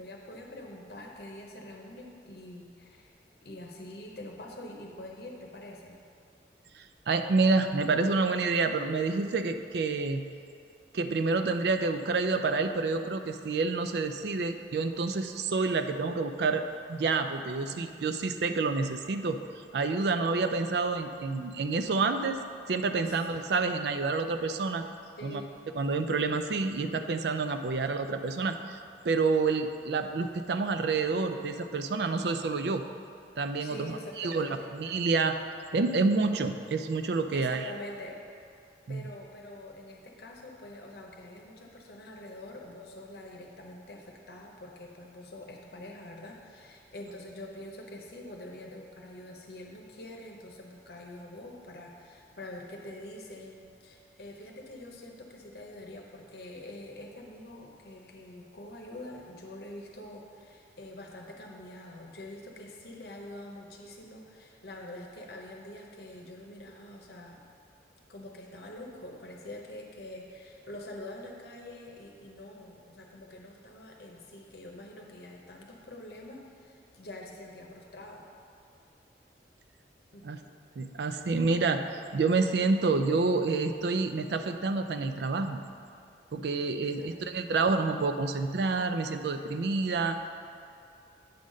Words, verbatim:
Voy a, voy a preguntar qué día se reúnen y, y así te lo paso y, y puedes ir, ¿te parece? Ay, mira, me parece una buena idea, pero me dijiste que, que, que primero tendría que buscar ayuda para él, pero yo creo que si él no se decide, yo entonces soy la que tengo que buscar ya, porque yo sí, yo sí sé que lo necesito. Ayuda, no había pensado en, en, en eso antes, siempre pensando, sabes, en ayudar a la otra persona, Sí, cuando hay un problema así, y estás pensando en apoyar a la otra persona, pero el, la, los que estamos alrededor de esa persona no soy solo yo, también otros sí, amigos, la exactamente. familia, es, es mucho, es mucho lo que hay. Exactamente. Pero, pero en este caso, pues, o sea, aunque haya muchas personas alrededor, vos sos la directamente afectada porque pues, vos sos, es tu pareja, ¿verdad? Entonces yo pienso que sí, vos deberías de buscar ayuda. Si él no quiere, entonces busca ayuda vos para, para ver qué te dice. Eh, fíjate que yo siento que sí te ayudaría porque eh, este amigo que, que coja ayuda, yo lo he visto eh, bastante cambiado. Yo he visto que sí le ha ayudado muchísimo. La verdad es que había días que yo lo miraba, o sea, como que estaba loco, parecía que, que lo saludaba en la calle y, y no, o sea, como que no estaba en sí, que yo imagino que ya hay tantos problemas, ya él se sentía frustrado. Ujú. Así, así, mira, yo me siento, yo eh, estoy, me está afectando hasta en el trabajo, porque eh, estoy en el Sí, trabajo, no me puedo concentrar, me siento deprimida,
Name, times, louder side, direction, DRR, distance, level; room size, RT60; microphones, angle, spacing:
voice 1, 0.0-3.1 3.4-6.0 17.6-18.0 23.0-23.2 25.0-25.5 33.6-34.8 37.3-38.2 38.9-67.4 68.1-78.2 80.1-80.3 80.9-81.0 86.8-87.3, left 1 dB, 60° left, 0 dB, 0.8 m, -45 dB
voice 2, 6.7-10.2 10.9-16.6 16.9-22.4 22.7-24.8 25.2-25.4 25.8-28.8 29.0-32.8 33.4-34.5 34.7-35.4 35.7-37.7 38.9-39.0 80.2-80.4 80.8-81.8 82.1-85.6 86.3-90.2, right 3 dB, 70° right, 8 dB, 0.4 m, -28 dB
8.3 x 4.0 x 6.3 m, 2.4 s
head